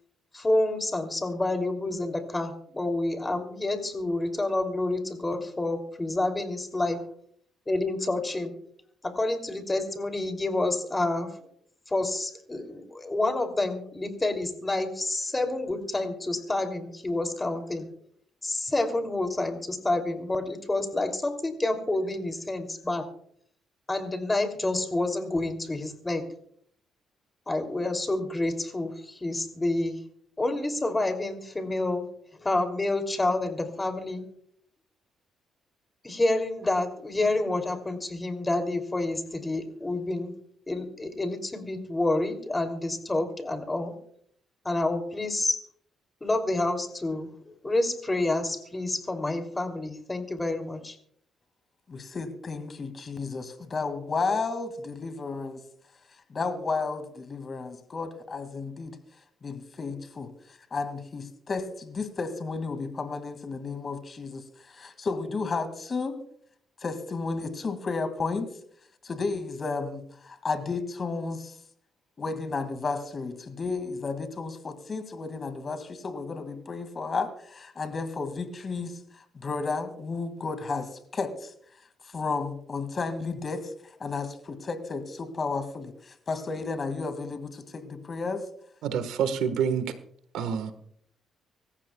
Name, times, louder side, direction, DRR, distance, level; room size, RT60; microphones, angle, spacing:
voice 1, 0.3-7.0 7.7-8.5 9.0-11.3 11.9-17.9 18.4-23.0 23.9-26.2 27.5-30.0 30.4-32.0 32.4-34.2 36.0-40.3 40.7-43.9 44.6-45.6 46.2-51.0, left 2 dB, 20° left, 6 dB, 2.8 m, -28 dB
voice 2, 51.9-55.6 56.3-59.0 59.4-60.3 60.7-66.2 66.8-68.5 69.0-71.6 72.2-81.5 82.0-83.7 84.0-88.4, left 4 dB, 40° left, 9 dB, 2.1 m, -32 dB
voice 3, 88.8-89.8 90.3-90.7, right 7 dB, 85° right, 10 dB, 1.4 m, -27 dB
25.0 x 14.5 x 2.3 m, 0.65 s
cardioid pair, 90°, 0 cm